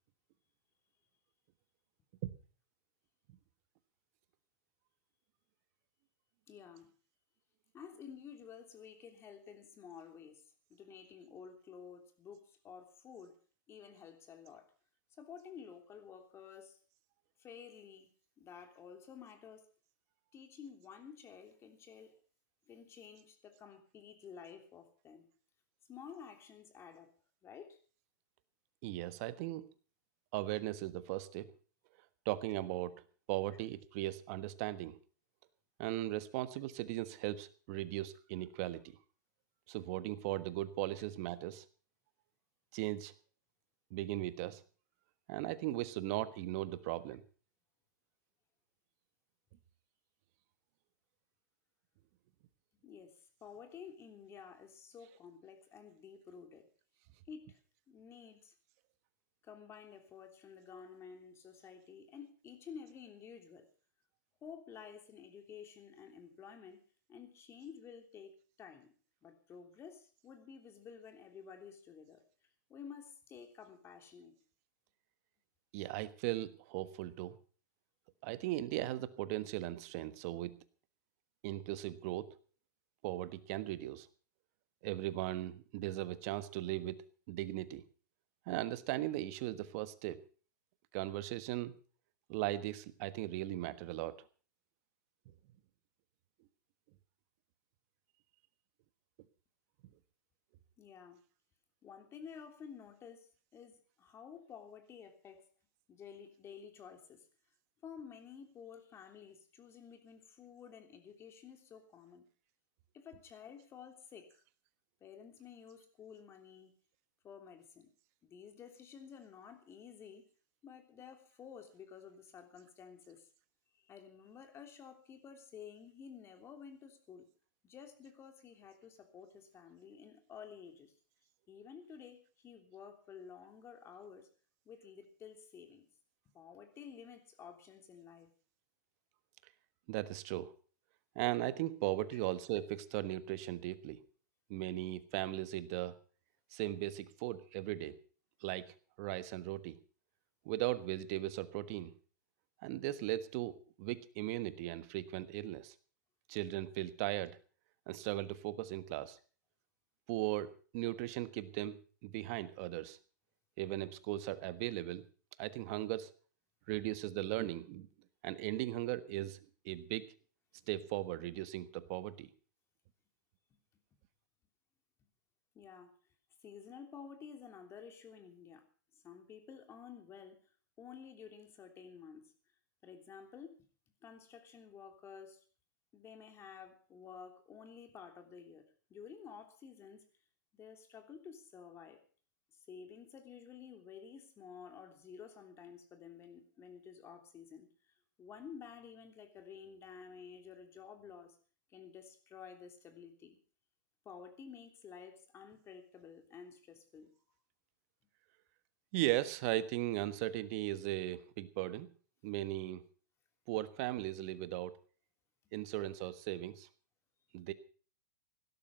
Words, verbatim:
Yeah. As individuals, we can help in small ways. Donating old clothes, books, or food even helps a lot. Supporting local workers fairly, that also matters. Teaching one child can, ch- can change the complete life of them. Small actions add up, right? Yes, I think awareness is the first step. Talking about poverty, it creates understanding, and responsible citizens helps reduce inequality. So voting for the good policies matters. Change begin with us, and I think we should not ignore the problem. Yes, poverty in India is so complex and deep rooted. It needs combined efforts from the government, society, and each and every individual. Hope lies in education and employment, and change will take time. But progress would be visible when everybody is together. We must stay compassionate. Yeah, I feel hopeful too. I think India has the potential and strength. So with inclusive growth, poverty can reduce. Everyone deserves a chance to live with dignity. And understanding the issue is the first step. Conversation like this, I think, really matter a lot. Yeah. One thing I often notice is how poverty affects daily, daily choices. For many poor families, choosing between food and education is so common. If a child falls sick, parents may use school money for medicine. These decisions are not easy, but they are forced because of the circumstances. I remember a shopkeeper saying he never went to school just because he had to support his family in early ages. Even today, he worked for longer hours with little savings. Poverty limits options in life. That is true. And I think poverty also affects the nutrition deeply. Many families eat the same basic food every day, like rice and roti, without vegetables or protein. And this leads to weak immunity and frequent illness. Children feel tired and struggle to focus in class. Poor nutrition keep them behind others. Even if schools are available, I think hunger reduces the learning, and ending hunger is a big step forward, reducing the poverty. Yeah, seasonal poverty is another issue in India. Some people earn well only during certain months. For example, construction workers, they may have work only part of the year. During off seasons, they struggle to survive. Savings are usually very small or zero sometimes for them when, when it is off season. One bad event like a rain damage or a job loss can destroy the stability. Poverty makes lives unpredictable and stressful. Yes, I think uncertainty is a big burden. Many poor families live without insurance or savings. They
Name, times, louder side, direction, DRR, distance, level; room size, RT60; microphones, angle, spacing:
voice 1, 6.5-6.9 7.7-10.4 10.7-13.3 13.7-14.7 15.2-16.8 17.4-18.1 18.4-19.6 20.3-22.2 22.7-25.3 25.9-27.1 27.4-27.8 52.8-56.7 57.3-57.6 57.9-58.5 59.4-63.7 64.4-66.8 67.1-68.3 68.6-68.9 69.2-72.2 72.7-74.3 100.8-101.2 101.8-105.4 105.9-107.3 107.8-112.2 112.9-114.4 115.0-116.7 117.2-117.9 118.2-120.2 120.6-123.3 123.7-127.3 127.6-130.9 131.5-134.3 134.6-135.8 136.3-138.3 142.1-142.2 173.5-173.6 175.5-176.0 176.4-178.7 178.9-180.4 180.8-182.3 182.8-183.6 184.0-185.4 185.9-188.6 188.9-190.0 190.5-192.0 192.7-201.4 201.7-203.4 204.0-207.1, left 7 dB, 25° left, 6 dB, 3.1 m, -52 dB
voice 2, 28.8-29.7 30.3-31.5 32.2-33.0 33.3-35.0 35.8-39.0 39.7-41.6 42.7-43.1 43.9-44.6 45.3-47.2 75.7-77.3 78.2-80.6 81.4-82.3 83.0-84.1 84.8-87.8 88.5-90.2 90.9-91.7 92.3-94.2 139.9-140.5 141.1-144.0 144.5-146.0 146.5-148.0 148.4-149.8 150.4-151.9 152.6-155.7 156.3-157.4 157.9-159.2 160.1-163.0 163.6-165.0 165.4-166.1 166.7-167.9 168.2-169.4 169.6-170.1 170.7-172.3 208.9-211.9 212.2-212.8 213.5-214.8 215.5-216.7 217.3-217.5, right 16 dB, 50° right, 14 dB, 1.4 m, -38 dB
17.0 x 12.5 x 5.4 m, 0.39 s
hypercardioid pair, 125°, 11 cm